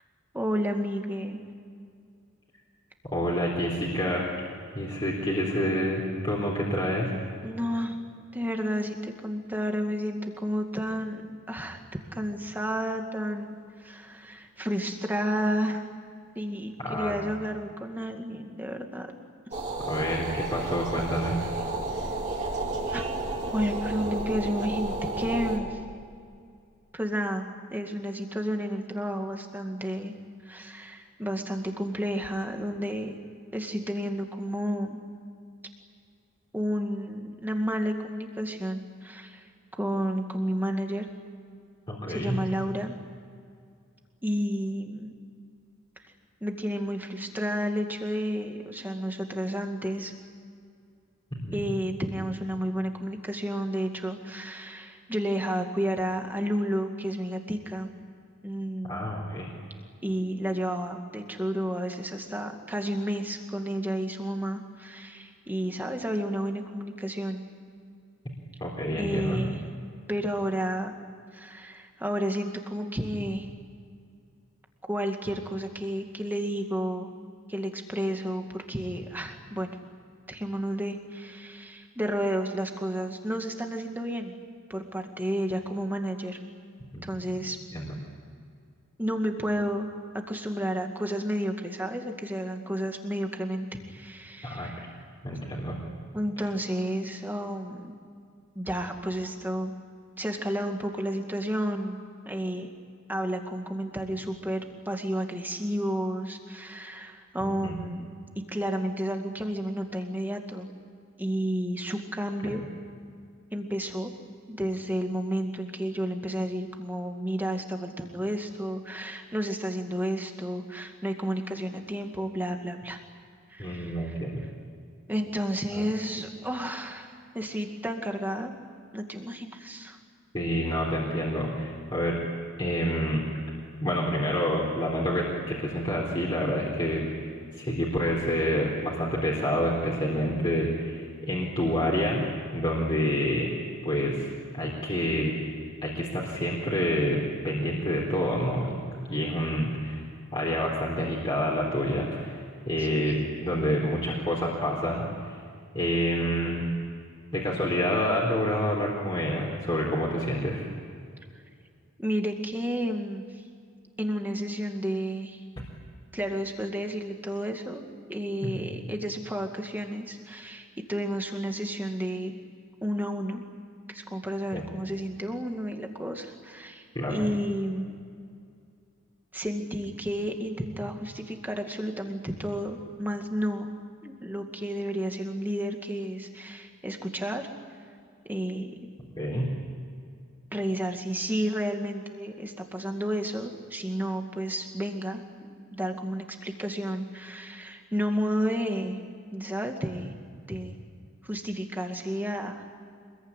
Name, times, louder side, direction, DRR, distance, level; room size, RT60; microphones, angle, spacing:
voice 1, 0.3-1.4 7.4-8.0 8.3-11.2 11.5-11.8 12.1-15.9 16.4-19.1 19.5-19.6 22.9-23.0 23.5-25.8 26.9-30.1 30.4-33.1 33.5-35.0 36.5-39.5 39.8-41.1 42.1-43.0 44.2-45.1 46.0-46.1 46.4-50.1 51.5-57.9 58.4-59.1 60.0-67.4 69.0-69.6 70.1-71.0 71.3-73.5 74.9-77.1 77.5-79.7 80.3-84.3 84.7-86.4 87.0-87.6 89.0-95.0 96.1-97.9 98.6-99.7 100.2-102.0 102.3-102.7 103.1-110.7 111.2-112.6 113.5-114.1 114.5-123.0 123.5-124.3 125.1-128.5 128.9-130.0 152.8-153.1 162.0-163.4 164.0-165.4 166.1-167.8 168.1-172.3 172.8-173.4 173.9-178.0 179.3-183.7 184.0-187.5 188.3-188.7 190.5-195.2 195.7-199.0 199.3-200.1 200.5-200.8 201.2-202.6, equal, 10° right, 3 dB, 2.1 m, -31 dB
voice 2, 3.1-4.3 4.7-7.1 16.8-17.2 19.9-21.4 41.9-42.4 51.3-51.6 58.8-59.5 68.6-69.4 86.9-87.1 87.7-87.9 94.4-94.7 95.2-95.8 107.4-107.7 112.4-112.6 123.6-124.4 125.7-125.8 130.3-132.2 132.6-133.2 133.8-137.0 137.5-142.3 142.5-143.5 143.8-145.3 145.8-148.8 149.1-150.0 150.3-155.0 155.7-156.6 157.3-160.7 168.4-168.8 174.5-174.6 176.9-177.3 189.2-189.5, equal, 20° left, -4 dB, 4.0 m, -28 dB
sound 1, 19.5-25.6, right 2 dB, 35° right, 3.8 m, -32 dB
27.0 x 21.5 x 9.9 m, 2.2 s
head